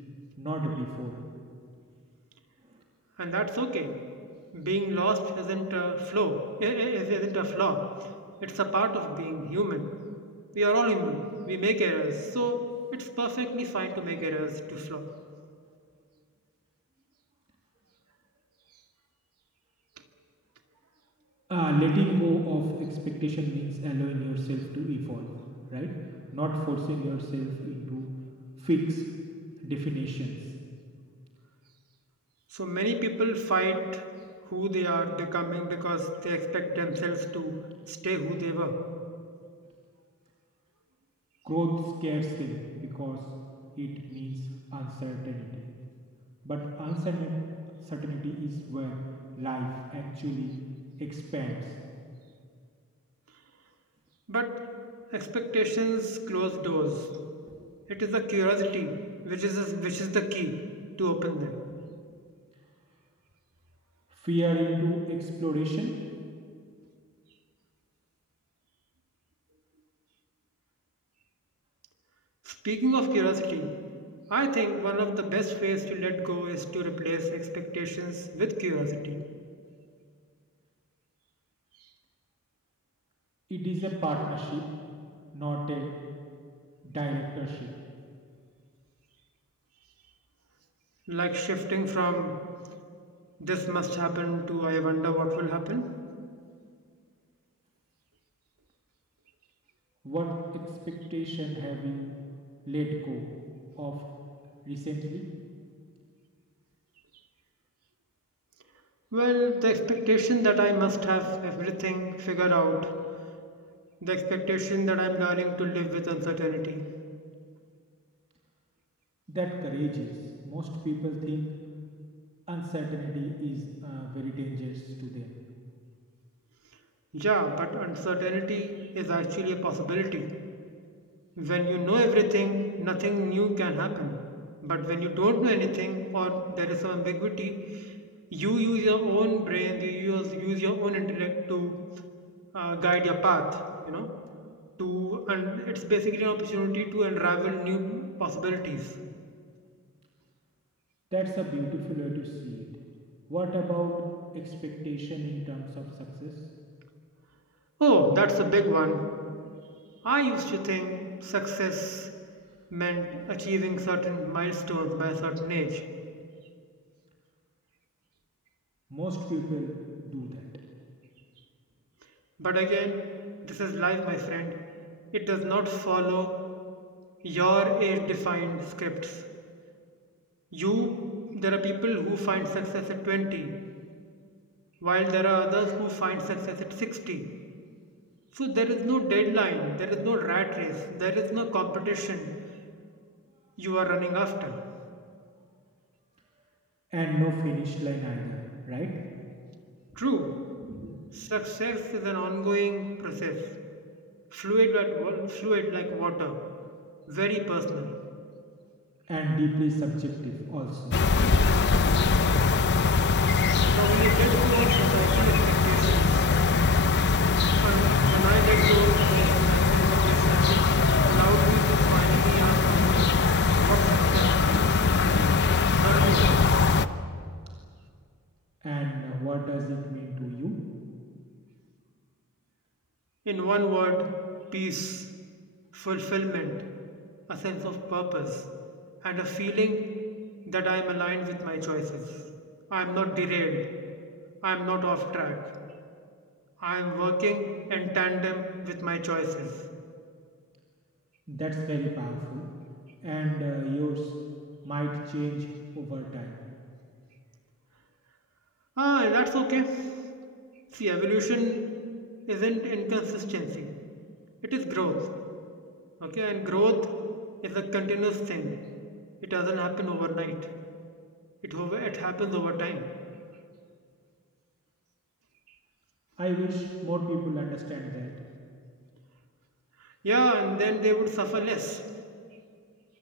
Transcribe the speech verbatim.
not before. And that's okay. Being lost isn't a flaw. i- i- Isn't a flaw. It's a part of being human. We are all human. We make errors, so it's perfectly fine to make errors to flaw. Uh, letting go of expectation means allowing yourself to evolve, right? Not forcing yourself into fixed definitions. So many people fight who they are becoming because they expect themselves to stay who they were. Growth scares them because it means uncertainty. But uncertainty is where life actually expands. But expectations close doors. It is the curiosity which is which is the key to open them. Fear into exploration. Speaking of curiosity, I think one of the best ways to let go is to replace expectations with curiosity. It is a partnership, not a directorship. Like shifting from this must happen to I wonder what will happen. What expectation have you let go of recently? Well, the expectation that I must have everything figured out, the expectation that I'm learning to live with uncertainty. That courageous. Most people think uncertainty is uh, very dangerous to them. Yeah, but uncertainty is actually a possibility. When you know everything, nothing new can happen. But when you don't know anything or there is some ambiguity, you use your own brain, you use, use your own intellect to uh, guide your path, you know. To and it's basically an opportunity to unravel new possibilities. That's a beautiful way to see it. What about expectation in terms of success? Oh, that's a big one. I used to think success meant achieving certain milestones by a certain age. Most people do that. But again, this is life, my friend. It does not follow your age defined scripts. You, there are people who find success at twenty, while there are others who find success at sixty. So there is no deadline, there is no rat race, there is no competition you are running after. And no finish line either, right? True, success is an ongoing process, fluid like, wa- fluid like water, very personal. And deeply subjective also. So when you let go of societal expectations, and when I let go of my expectations, it allowed me to finally ask me what success means and nothing else. And what does it mean to you? In one word, peace, fulfillment, a sense of purpose, and a feeling that I am aligned with my choices. I am not derailed. I am not off track. I am working in tandem with my choices. That's very powerful. And uh, yours might change over time. Ah, and that's okay. See, evolution isn't inconsistency, it is growth. Okay, and growth is a continuous thing. It doesn't happen overnight. It over it happens over time. I wish more people understand that. Yeah, and then they would suffer less.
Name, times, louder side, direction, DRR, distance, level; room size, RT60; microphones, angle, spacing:
voice 1, 0.4-1.2 21.5-25.3 25.7-25.9 26.3-28.1 28.6-29.0 29.6-30.5 41.4-43.3 43.8-45.7 46.4-47.4 47.8-49.0 49.4-50.6 51.0-51.7 57.5-57.7 64.1-66.0 83.5-84.7 85.3-85.9 86.8-87.7 100.0-102.1 102.7-103.3 103.8-104.0 104.7-105.3 119.3-121.5 122.5-125.4 151.1-152.7 153.3-154.0 154.3-156.4 168.9-170.4 196.9-199.0 200.7-201.3 209.1-210.9 228.6-230.6 251.3-252.5 253.0-254.1 254.6-255.5 255.8-256.4 276.2-278.1, right 1 dB, 30° right, -1 dB, 2.3 m, -31 dB
voice 2, 3.2-3.9 4.5-7.8 8.4-9.9 10.5-12.6 12.9-15.1 32.5-34.0 34.5-37.6 37.9-38.8 54.3-54.6 55.1-57.1 57.9-59.0 59.2-60.6 61.0-61.6 72.5-73.7 74.3-79.2 91.1-92.4 93.4-95.8 109.1-112.9 114.0-116.9 127.1-130.3 131.4-134.2 134.6-137.9 138.3-141.8 142.5-143.6 143.8-144.1 144.8-148.9 157.8-159.0 159.4-159.5 160.0-162.1 162.7-165.8 172.4-173.0 173.4-174.6 175.1-176.3 177.2-179.2 180.5-181.0 181.3-183.5 184.8-187.3 188.4-192.4 193.6-194.6 200.0-200.3 201.1-203.4 204.3-206.4 207.1-207.9 213.7-216.3 217.6-220.6 221.1-223.1 223.6-225.4 225.8-226.6 233.3-234.1 234.5-235.1 235.7-236.6 237.3-238.4 239.0-239.8 240.5-242.1 242.7-243.7 244.4-245.4 246.6-249.5 258.8-259.9 260.7-261.6 262.3-263.7 264.4-265.1 266.0-266.9 267.4-268.5 269.3-270.5 271.4-272.9 280.0-281.8, right 2 dB, 90° right, 4 dB, 2.2 m, -28 dB
sound 1, 210.9-226.9, left 4 dB, 50° left, 0.8 m, -22 dB
26.0 x 25.5 x 8.1 m, 2.2 s
head